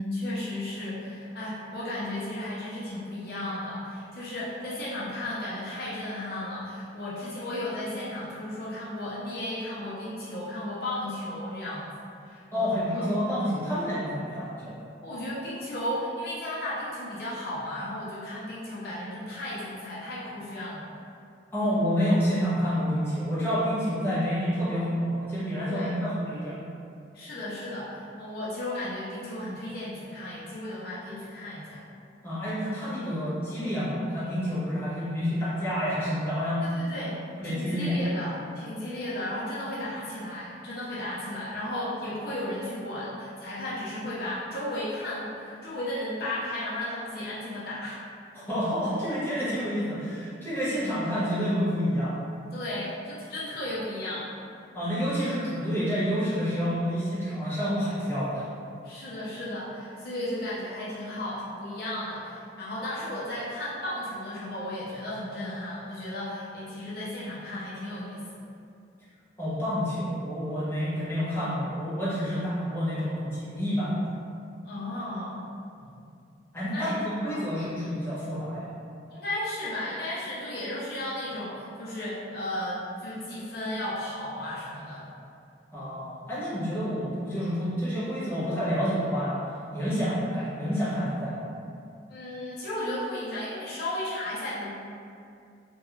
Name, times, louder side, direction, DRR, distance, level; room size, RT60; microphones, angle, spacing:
voice 1, 0.0-11.9 12.2-13.0 15.0-20.9 25.7-25.9 27.1-31.8 36.6-48.0 52.5-54.3 58.8-68.3 74.6-75.4 76.7-77.6 79.1-85.0 92.1-94.7, left 1 dB, 55° left, -8 dB, 0.5 m, -34 dB
voice 2, 12.5-14.8 21.5-26.6 32.2-36.7 37.4-38.0 48.5-52.1 54.7-58.4 69.4-74.1 76.5-78.7 85.7-89.4 89.7-91.5, equal, 10° left, -12 dB, 0.7 m, -28 dB
2.3 x 2.2 x 3.0 m, 2.5 s
head